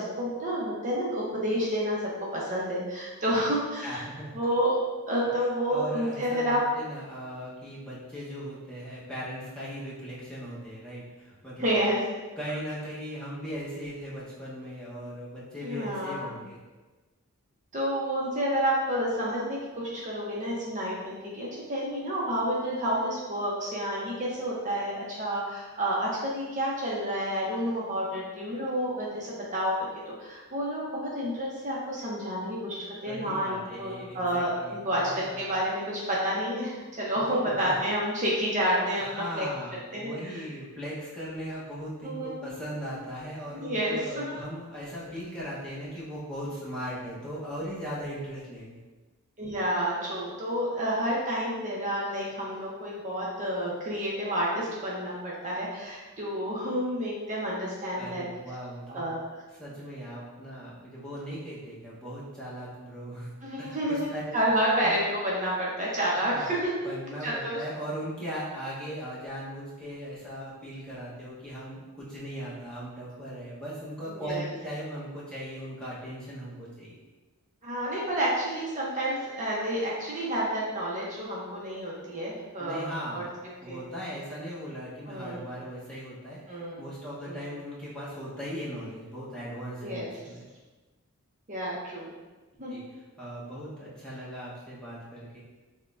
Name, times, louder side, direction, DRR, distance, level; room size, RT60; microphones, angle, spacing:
voice 1, 0.0-4.0 4.3-4.7 5.1-6.6 11.6-12.0 15.6-16.3 17.7-29.8 30.2-39.5 39.9-40.4 42.0-42.4 43.6-44.3 49.4-58.2 58.9-59.2 63.4-66.7 67.2-67.6 74.1-74.5 77.6-82.8 83.1-83.2 83.7-83.8 85.1-85.4 86.5-86.8 87.3-87.4 89.8-90.1 91.5-92.1 92.6-92.8, equal, 35° right, -5 dB, 0.6 m, -29 dB
voice 2, 3.8-4.4 5.7-11.8 12.4-16.6 33.1-35.5 37.4-37.7 39.0-48.8 58.0-59.1 59.5-64.3 64.8-64.9 66.3-66.5 66.8-76.9 82.6-83.3 83.6-90.4 92.7-95.4, equal, 5° left, -9 dB, 0.9 m, -38 dB
5.9 x 2.2 x 2.4 m, 1.2 s
head